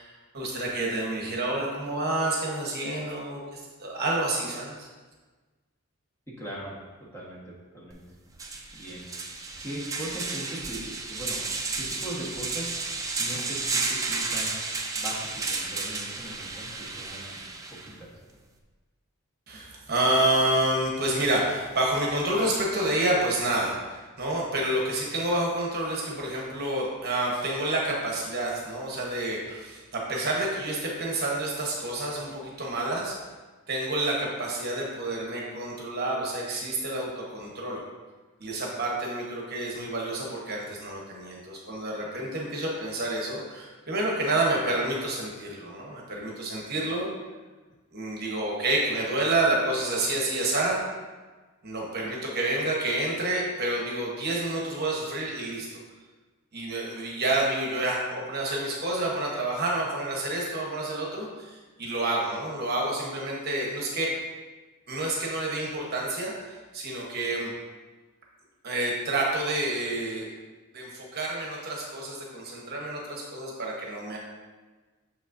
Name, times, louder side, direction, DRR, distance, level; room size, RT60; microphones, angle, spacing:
voice 1, 0.0-4.9 19.5-33.2 33.7-37.8 38.4-47.1 47.9-51.0 51.6-55.8 56.5-64.1 64.9-67.5 68.6-70.3 70.7-74.2, right 2 dB, 45° right, -2 dB, 1.1 m, -29 dB
voice 2, 6.3-6.7 7.1-8.0 8.7-9.1 9.6-14.6 15.0-17.4 17.8-18.1, equal, 10° left, -6 dB, 1.3 m, -39 dB
sound 1, 7.9-8.0 8.3-17.9, right 3 dB, 15° right, 0.4 m, -32 dB
6.8 x 6.2 x 2.6 m, 1.3 s
head